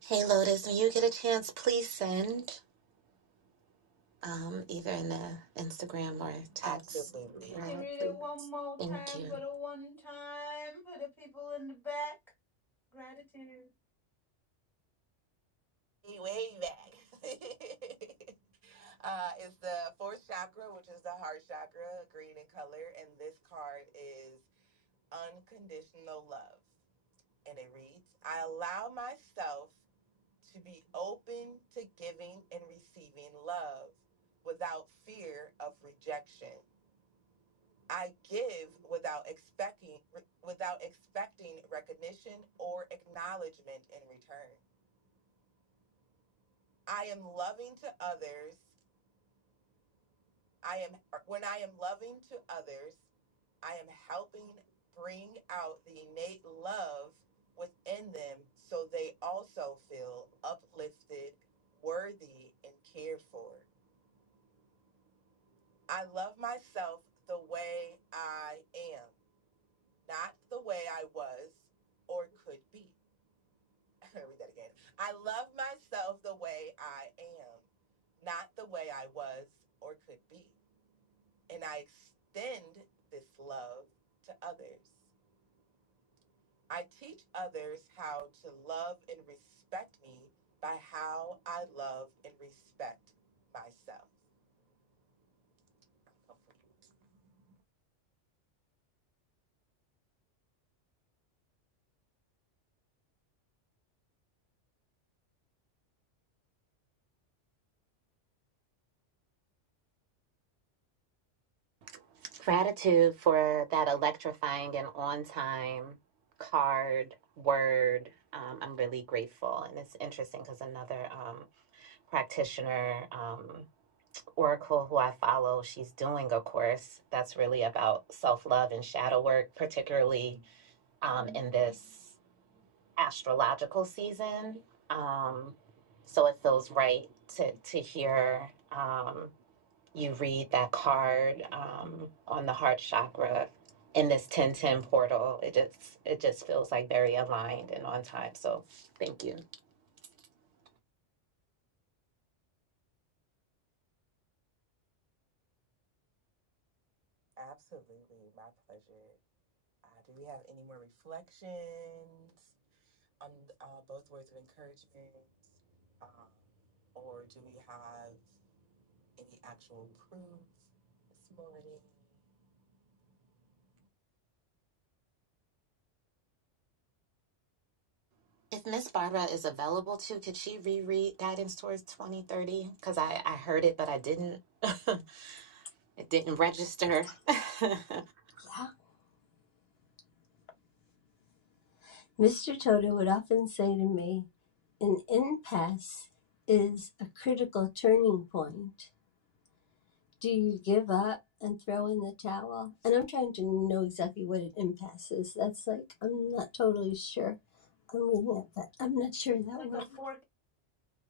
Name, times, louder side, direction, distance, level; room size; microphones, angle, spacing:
voice 1, 0.0-2.6 4.2-6.8 7.5-8.1 8.8-9.4 112.3-116.0 116.4-121.4 121.8-123.6 124.4-130.4 131.0-131.9 133.0-134.6 134.9-135.5 136.1-139.3 139.9-143.5 143.9-149.4 178.5-185.6 186.0-188.0, right 8 dB, 70° right, 0.8 m, -31 dB
voice 2, 6.0-7.7 16.0-18.1 18.6-24.4 25.1-26.6 27.5-29.7 30.4-33.9 34.4-36.6 37.8-44.6 46.9-48.6 50.6-51.0 51.3-52.9 53.6-54.6 54.9-57.1 57.6-61.3 61.8-63.7 65.9-67.0 67.3-69.1 70.1-71.5 72.1-72.9 74.0-77.6 78.2-79.5 79.8-80.5 81.5-82.9 83.1-83.9 84.2-84.8 86.7-90.3 90.6-93.0 93.5-94.1 96.3-96.4 96.6-97.0 157.4-159.2 159.8-162.4 163.2-165.2 166.0-166.3 166.9-168.2 168.9-170.5 171.3-172.0, right 5 dB, 40° right, 0.5 m, -43 dB
voice 3, 7.5-12.2 12.9-13.7 209.6-210.2, left 2 dB, ahead, 0.8 m, -42 dB
voice 4, 188.4-188.7 191.8-194.3 194.8-196.1 196.5-196.9 197.2-198.9 200.2-207.4 207.9-209.8, left 8 dB, 65° left, 0.7 m, -30 dB
2.1 x 2.1 x 2.8 m
omnidirectional pair, 1.2 m